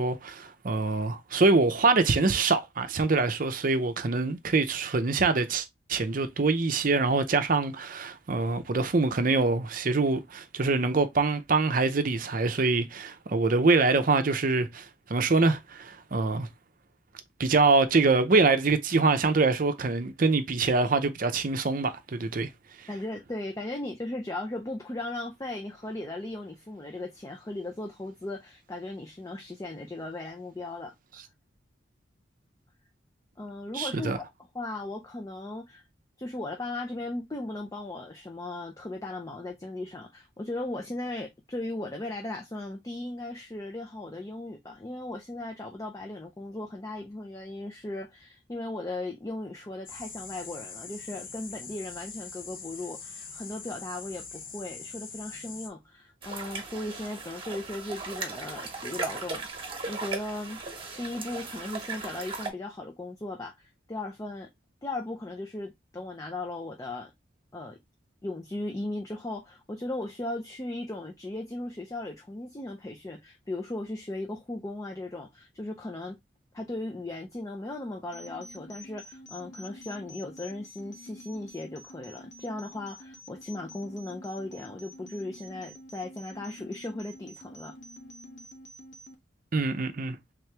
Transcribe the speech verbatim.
呃，所以我花的钱少啊，相对来说，所以我可能可以存下的钱就多一些，然后加上，呃，我的父母可能有协助，就是能够帮帮孩子理财，所以，呃，我的未来的话就是怎么说呢？呃，比较这个未来的这个计划相对来说，可能跟你比起来的话就比较轻松吧。对对对。感觉对，感觉你就是只要是不铺张浪费，你合理的利用你父母的这个钱，合理的做投资，感觉你是能实现你的这个未来目标的。嗯，如果是我的话，我可能就是我的爸妈这边并不能帮我什么特别大的忙在经济上。我觉得我现在对于我的未来的打算，第一应该是练好我的英语吧，因为我现在找不到白领的工作，很大一部分原因是因为我的英语说的太像外国人了，就是跟本地人完全格格不入，很多表达我也不会，说的非常生硬。嗯，所以现在只能做一些最基本的体育劳动。我觉得第一步可能是先找到一份比较好的工作吧，第二份第二步可能就是等我拿到了我的呃永居移民之后，我觉得我需要去一种职业技术学校里重新进行培训，比如说我去学一个护工啊，这种就是可能他对于语言技能没有那么高的要求，但是嗯，可能需要你有责任心、细心一些就可以了。这样的话，我起码工资能高一点，我就不至于现在在加拿大属于社会的底层了。嗯嗯嗯，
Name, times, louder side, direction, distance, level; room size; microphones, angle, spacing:
voice 1, 0.0-16.5 17.4-22.5 33.7-34.2 89.5-90.2, right 3 dB, 45° right, 0.6 m, -25 dB
voice 2, 22.9-30.9 33.4-34.2 34.5-35.8 36.2-59.5 59.9-60.6 61.0-64.5 64.8-67.1 67.5-67.8 68.2-76.2 76.5-87.8, left 2 dB, 20° left, 0.4 m, -37 dB
sound 1, 49.9-55.7, left 5 dB, 45° left, 0.8 m, -43 dB
sound 2, 56.2-62.5, right 3 dB, 25° right, 1.0 m, -37 dB
sound 3, 78.1-89.1, left 1 dB, 70° left, 1.2 m, -48 dB
3.6 x 3.0 x 3.3 m
head